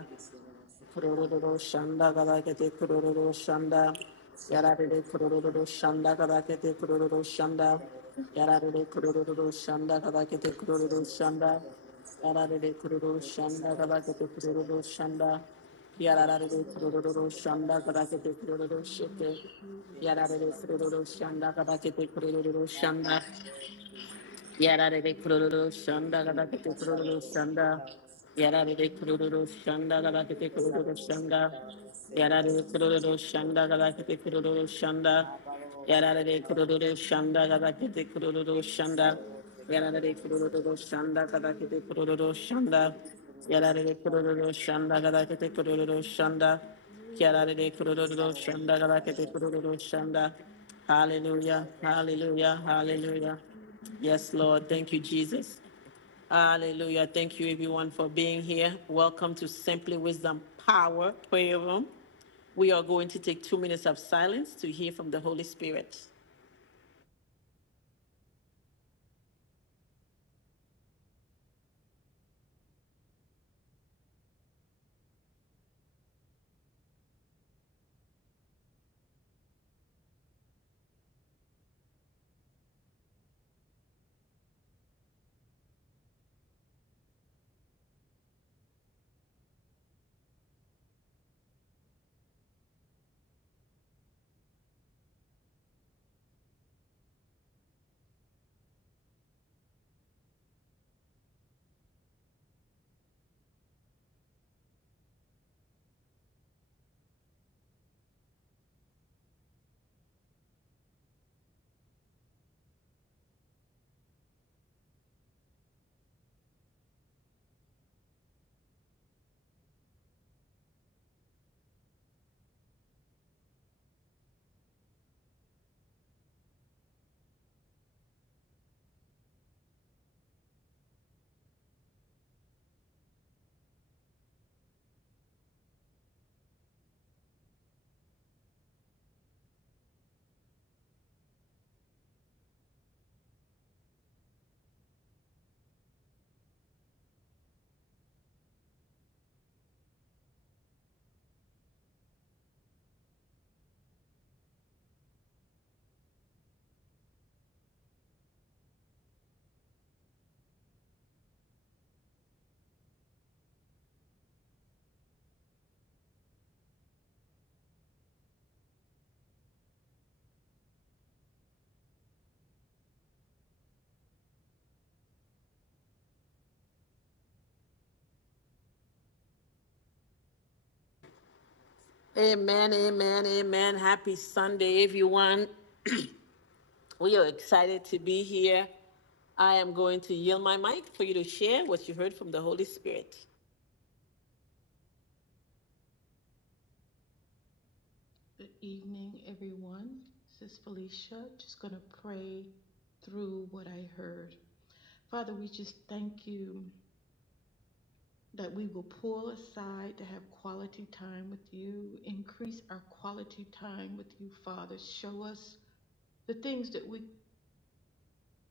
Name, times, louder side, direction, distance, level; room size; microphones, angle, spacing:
voice 1, 0.0-1.5 4.3-5.0 5.4-5.7 7.4-7.5 7.8-8.8 10.4-12.5 13.2-15.0 16.2-18.3 19.9-21.3 21.8-21.9 22.7-23.1 23.4-24.6 25.9-26.2 26.4-28.7 30.3-32.9 33.4-34.2 35.2-35.9 36.4-36.8 37.2-37.3 38.5-40.3 40.6-40.8 42.8-44.4 47.8-49.8 51.0-51.2 51.5-51.9 52.4-53.0, right 2 dB, 35° right, 1.6 m, -48 dB
voice 2, 1.0-4.0 4.5-7.8 8.2-11.6 12.2-19.4 20.0-23.2 23.6-23.7 24.0-27.8 28.4-31.5 32.1-35.3 35.9-39.2 39.7-42.9 43.5-46.7 47.2-50.3 50.8-53.4 53.8-55.8 56.3-61.9 62.6-66.1 182.1-185.5 185.8-186.1 187.0-188.7 189.4-193.0, left 5 dB, 85° left, 0.7 m, -28 dB
voice 3, 16.0-17.6 18.7-20.2 20.5-21.7 23.1-24.8 25.0-27.6 28.8-29.6 30.0-31.2 31.6-34.0 37.0-38.1 38.5-43.0 43.3-43.5 46.9-47.9 49.9-50.9 52.7-54.2 54.5-54.6 55.0-55.5 57.3-57.5 198.4-200.0 200.3-202.5 203.0-204.4 204.7-206.7 208.3-215.6 216.3-217.1, left 1 dB, 25° left, 1.5 m, -47 dB
28.0 x 11.5 x 9.0 m
head